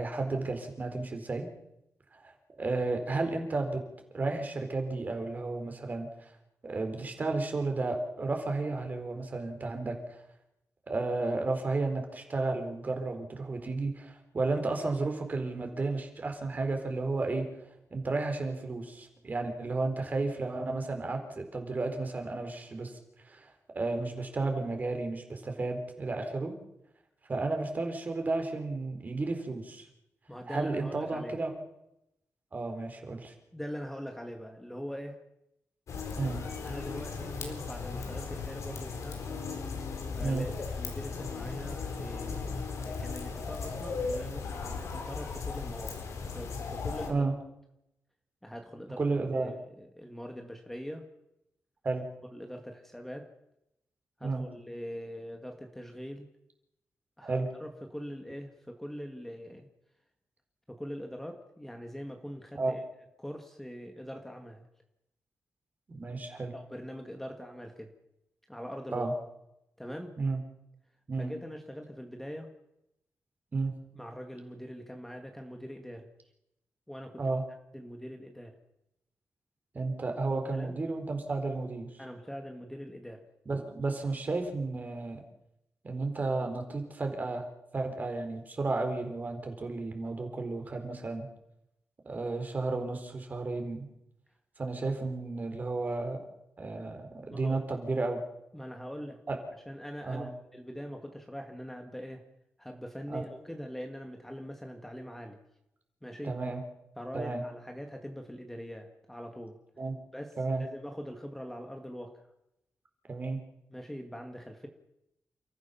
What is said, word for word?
يحدد جلستنا هتمشي ازاي. آه، هل انت بت- رايح الشركات دي، او اللي هو مثلا آه، بتشتغل الشغل ده رفاهية؟ هل هو مثلا انت عندك آه، رفاهية انك تشتغل وتجرب وتروح وتيجي، ولا انت اصلا ظروفك المادية مش احسن حاجة، فاللي هو ايه، انت رايح عشان الفلوس؟ يعني اللي هو انت خايف لو انا مثلا قعدت، طب دلوقتي مثلا انا مش بس آه، مش بشتغل بمجالي، مش بستفاد الى اخره، فانا بشتغل الشغل ده عشان يجيلي فلوس. ما هو ده اللي هل انا انت هقول لك وضعك عليه. كده؟ اه ماشي، قولي. ده اللي انا هقول لك عليه بقى، اللي هو ايه، مم. انا دلوقتي جيت بعد ما اشتغلت التاني برضه وبتاع، مم. فلقيت المدير اتفق معايا إيه، كان الاتفاق اصلا ان انا هتدرب في كل المواقع، في في كل الادارات. اه، هدخل اداره كل الإدارة. ال- الموارد البشريه، حلو. هدخل اداره الحسابات، مم. هدخل إيه، اداره التشغيل. حلو. هتدرب في كل الايه في كل ال في كل الادارات، يعني زي ما اكون خدت اه إيه، كورس إيه، اداره اعمال، ماشي، حلو. او برنامج اداره اعمال كده على ارض الواقع. اه. تمام. مم. مم. فجيت انا اشتغلت في البدايه مم. مع الراجل المدير اللي كان معايا، ده كان مدير اداري وانا كنت اه، مساعد المدير الاداري. انت هو كان الكلام، مدير وانت مساعد انا المدير؟ مساعد المدير الاداري. بس بس مش شايف ان ان انت نطيت فجأة فجأة يعني بسرعة قوي، اللي هو انت بتقول لي الموضوع كله خد مثلا آه، شهر ونص وشهرين، فانا شايف ان اللي هو آه، ما دي هو نطة كبيرة قوي. ما انا هقول لك، اه. عشان انا انا اه. من البدايه ما كنتش رايح ان انا ابقى ايه، هبقى فني آه، او كده، لان انا متعلم مثلا تعليم عالي. ماشي. تمام. فرايح تمام. على حاجات هتبقى في الاداريات على طول، تمام. بس تمام. لازم اخد الخبره اللي على ارض الواقع. جميل. ماشي، يبقى عندي خلفيه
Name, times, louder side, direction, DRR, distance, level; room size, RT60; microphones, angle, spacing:
voice 1, 0.0-1.5 2.1-2.3 2.6-3.8 4.1-6.3 6.6-10.2 10.9-17.5 17.9-22.9 23.3-23.5 23.7-26.5 27.3-29.9 30.5-31.5 32.5-33.3 36.2-36.4 40.2-40.5 47.1-47.3 49.0-49.5 51.8-52.0 54.2-54.4 57.2-57.5 62.5-62.8 65.9-66.5 68.9-69.1 70.2-70.4 71.1-71.3 73.5-73.7 77.2-77.4 79.7-81.9 83.5-85.2 85.8-87.5 87.7-91.3 92.1-93.9 94.6-96.2 96.6-98.2 99.3-99.4 100.0-100.3 103.1-103.2 106.2-106.6 107.1-107.4 109.8-110.0 110.4-110.6 113.1-113.4, right 3 dB, 35° right, 4 dB, 4.2 m, -32 dB
voice 2, 30.3-31.3 33.5-35.2 36.6-39.2 40.2-47.3 48.4-49.0 49.3-51.1 52.3-53.3 54.2-56.3 57.2-59.7 60.7-62.8 63.2-64.7 66.5-67.9 68.5-69.1 69.8-70.2 71.2-72.5 73.9-76.1 76.9-77.4 77.7-78.6 80.3-80.8 82.0-83.2 97.2-97.7 98.5-99.2 99.7-102.3 102.6-105.4 106.0-106.4 107.0-109.6 110.1-110.3 110.6-112.3 113.7-114.7, equal, 5° left, 4 dB, 1.9 m, -42 dB
sound 1, 35.9-47.1, left 4 dB, 85° left, 4.4 m, -37 dB
28.5 x 15.0 x 7.1 m, 0.85 s
wide cardioid pair, 135°, 5 cm